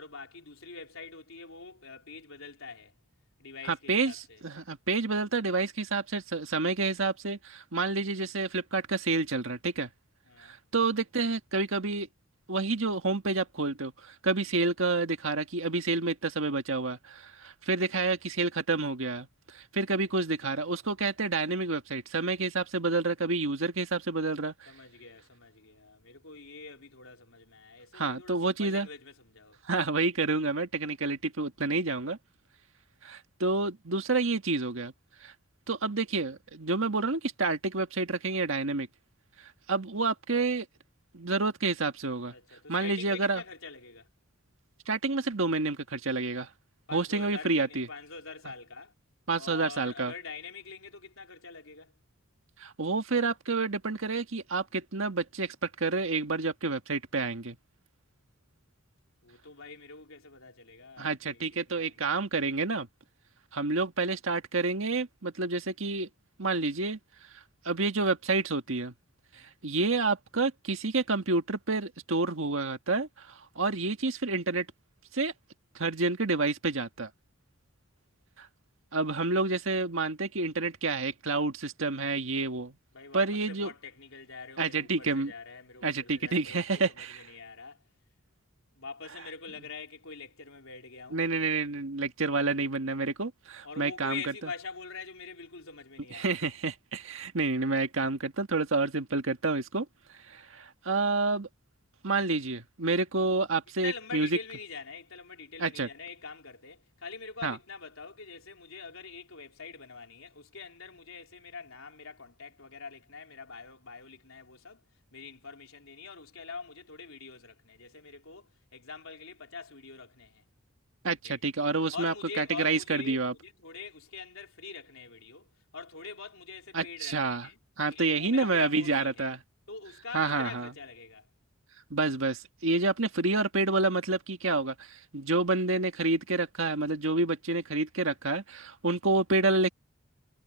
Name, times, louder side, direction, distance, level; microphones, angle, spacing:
voice 1, 0.0-2.9 3.4-4.4 10.3-10.6 20.1-20.8 24.7-29.6 42.3-44.1 46.9-48.9 49.4-51.9 59.2-62.1 69.3-69.5 82.9-87.8 88.7-91.2 93.6-96.4 103.8-114.8 115.1-120.4 121.2-121.4 121.9-127.6 127.9-129.3 129.7-131.3, left 5 dB, 80° left, 3.9 m, -44 dB
voice 2, 3.7-4.1 4.4-9.9 10.4-12.1 12.5-19.3 19.5-24.7 27.9-28.9 29.7-32.2 33.0-34.9 35.2-35.3 35.7-38.9 39.7-40.7 41.1-42.3 42.7-43.4 44.9-46.5 46.9-47.9 49.3-50.1 52.6-57.6 61.0-62.9 63.5-66.1 66.4-67.0 67.7-68.9 69.6-74.7 75.1-75.3 75.8-77.1 78.4-78.5 78.9-82.7 83.1-83.7 84.6-85.3 85.8-87.3 91.1-94.2 96.1-99.9 100.3-101.5 102.0-104.4 105.6-105.9 107.4-107.6 121.0-123.3 126.7-127.5 127.8-129.4 130.1-130.7 131.9-139.7, right 3 dB, 75° right, 1.7 m, -29 dB
head